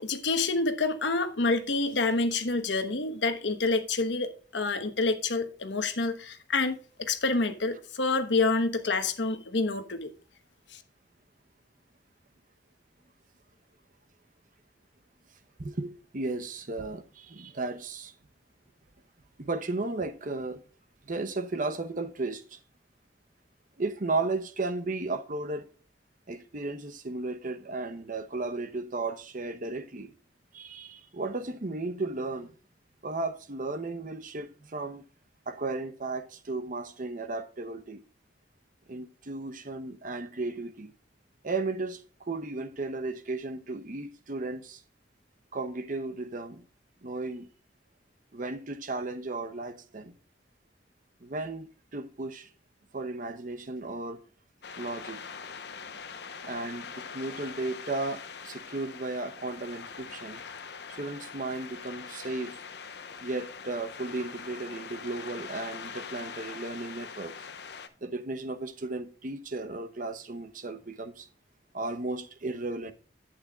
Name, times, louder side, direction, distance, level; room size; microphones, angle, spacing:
voice 1, 0.0-10.1 10.7-10.8, left 3 dB, 85° left, 1.1 m, -28 dB
voice 2, 15.6-18.1 19.4-20.6 21.0-22.6 23.8-25.6 26.3-30.1 30.5-32.5 33.0-35.0 35.5-38.0 38.9-40.9 41.4-44.8 45.5-46.7 47.0-47.5 48.3-50.1 51.2-52.5 52.9-54.2 54.8-55.2 56.5-60.4 60.9-62.6 63.2-67.3 68.0-71.3 71.7-72.9, right 3 dB, 50° right, 0.9 m, -35 dB
sound 1, 54.6-67.9, left 6 dB, 65° left, 0.9 m, -43 dB
11.0 x 8.6 x 2.4 m
head